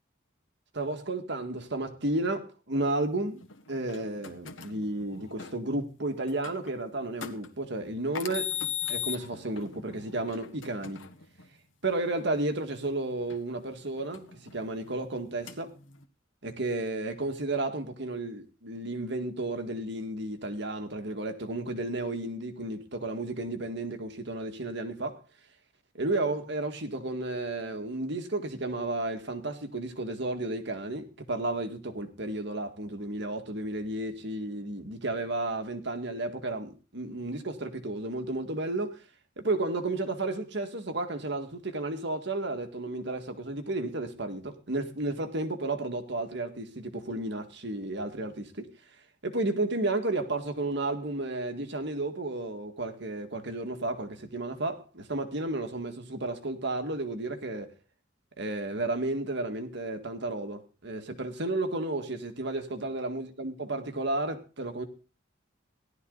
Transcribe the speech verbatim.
Stavo ascoltando stamattina un album eh, di, di questo gruppo italiano che in realtà non è un gruppo, cioè il nome è come se fosse un gruppo perché si chiamano I Cani. Però in realtà dietro c'è solo una persona che si chiama Nicolò Contessa e che è considerato un pochino il- l'inventore dell'indie italiano, tra virgolette, comunque del neo-indie, quindi tutta quella musica indipendente che è uscita una decina di anni fa. E lui ha- era uscito con eh, un disco che si chiamava Il fantastico disco d'esordio dei Cani, che parlava di tutto quel periodo là, appunto duemilaotto-duemiladieci, di, di chi aveva venti anni all'epoca, era un, un disco strepitoso, molto molto bello. E poi quando ha cominciato a fare successo, sto qua ha cancellato tutti i canali social, ha detto non mi interessa questo tipo di vita ed è sparito. Nel, nel frattempo però ha prodotto altri artisti, tipo Fulminacci e altri artisti. E poi di punto in bianco è riapparso con un album eh, dieci anni dopo, qualche, qualche giorno fa, qualche settimana fa. E stamattina me lo sono messo su per ascoltarlo e devo dire che è veramente, veramente tanta roba. Eh, se, per- se non lo conosci e se ti va di ascoltare della musica un po' particolare, te lo consiglio.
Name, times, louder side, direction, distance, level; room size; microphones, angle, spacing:
voice 1, 0.7-3.4 3.7-8.5 8.9-11.1 11.8-15.7 16.4-25.2 25.9-39.0 39.4-48.7 49.2-57.7 58.4-64.8, right 2 dB, 60° right, 1.9 m, -32 dB
sound 1, 3.4-5.6 6.3-6.7 7.2-7.5 8.1-11.4 13.3-14.9 15.4-16.0, left 9 dB, 85° left, 1.7 m, -38 dB
17.0 x 12.0 x 4.0 m
head